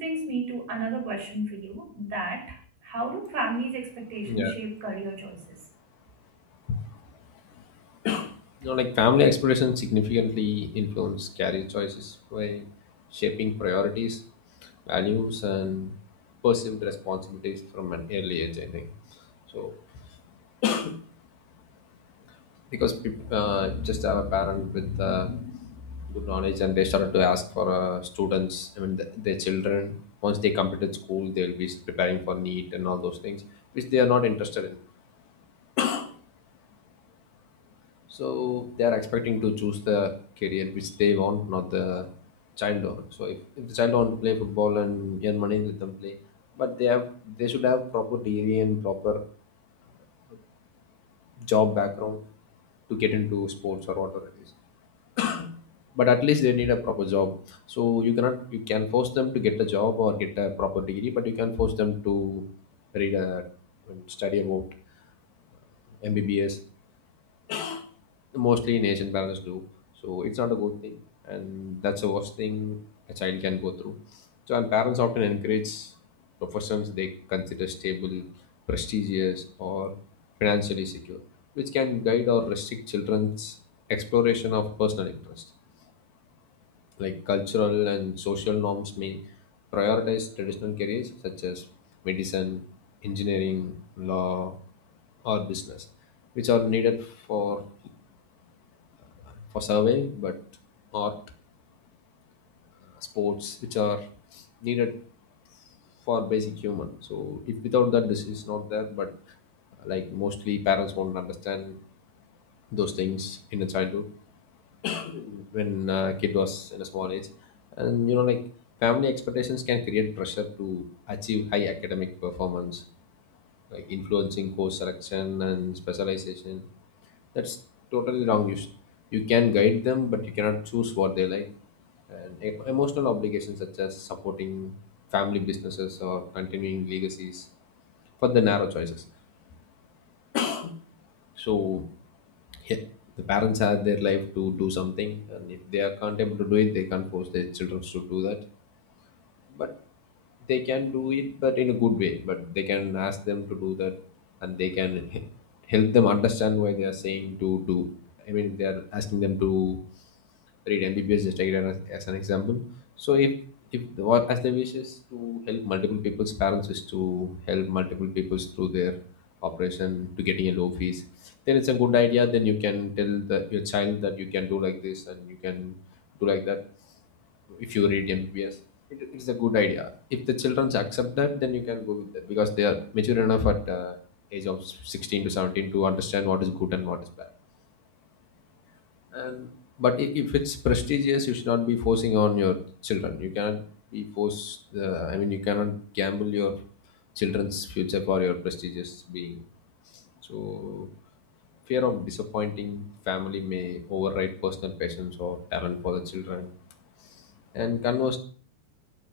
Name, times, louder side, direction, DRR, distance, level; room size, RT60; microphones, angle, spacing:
voice 1, 0.0-5.6, right 2 dB, 60° right, 3 dB, 8.8 m, -32 dB
voice 2, 8.1-12.7 13.1-14.2 14.6-15.9 16.4-18.9 19.5-19.8 20.6-21.0 22.7-30.0 30.2-33.4 33.7-34.8 35.8-36.2 38.1-42.1 42.6-46.2 46.6-49.3 50.3-50.4 51.4-52.2 52.9-54.4 55.2-55.6 56.0-62.4 62.9-63.4 63.9-64.6 66.0-66.6 67.5-67.9 68.3-69.6 70.0-72.8 73.2-73.9 74.5-75.9 76.4-78.2 78.7-80.0 80.4-81.2 81.6-83.6 83.9-85.4 87.0-89.2 89.7-91.7 92.0-92.6 93.0-94.6 95.2-95.9 96.4-97.7 99.3-100.4 100.9-101.2 103.2-104.9 106.1-109.1 109.8-111.7 112.7-114.1 114.8-117.3 117.8-118.4 118.8-122.8 123.7-126.6 127.4-127.6 127.9-128.7 129.1-131.5 132.1-134.7 135.1-137.5 138.2-139.0 140.3-140.7 141.4-141.8 142.6-142.8 143.3-148.4 149.5-149.7 150.5-154.0 154.4-155.2 155.7-157.9 158.2-159.8 160.7-162.6 163.0-163.4 163.7-169.0 169.4-171.0 171.5-175.8 176.2-176.7 177.5-178.6 178.9-184.0 184.3-187.3 189.1-189.5 189.8-193.6 193.9-196.6 197.2-199.4 200.3-200.9 201.7-206.5 207.5-208.2, left 7 dB, 75° left, 7 dB, 4.1 m, -27 dB
15.5 x 12.5 x 6.7 m, 0.40 s
omnidirectional pair, 4.9 m